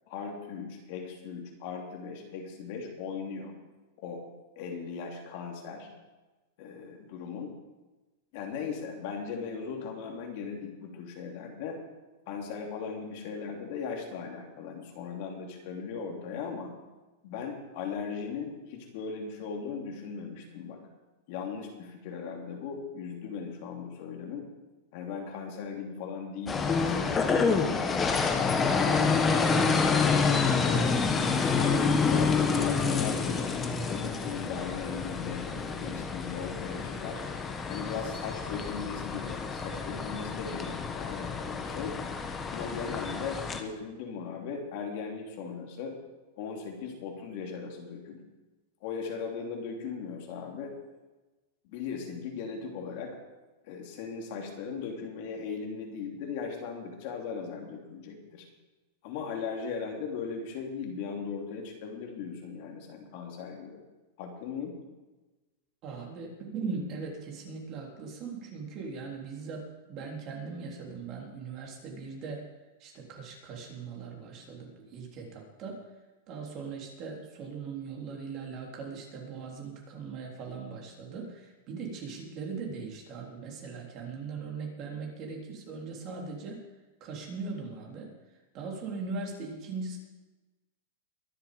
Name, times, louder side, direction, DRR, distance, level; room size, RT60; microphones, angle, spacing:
voice 1, 0.1-3.5 4.0-4.2 4.5-5.9 6.6-7.5 8.3-11.8 12.3-16.7 17.2-20.8 21.3-24.5 24.9-28.5 28.9-31.0 31.5-33.5 33.9-37.2 37.7-42.0 42.5-45.9 46.4-48.2 48.8-50.7 51.6-53.1 53.6-58.4 59.0-63.8 64.2-64.8, left 6 dB, 50° left, 1 dB, 3.2 m, -38 dB
sound 1, 26.5-43.6, left 5 dB, 15° left, 1.2 m, -28 dB
voice 2, 65.8-72.4 72.8-75.8 76.3-86.6 87.0-88.1 88.5-90.0, right 4 dB, 35° right, 0 dB, 3.6 m, -39 dB
23.0 x 7.7 x 5.1 m, 1.2 s
supercardioid pair, 150°, 0 cm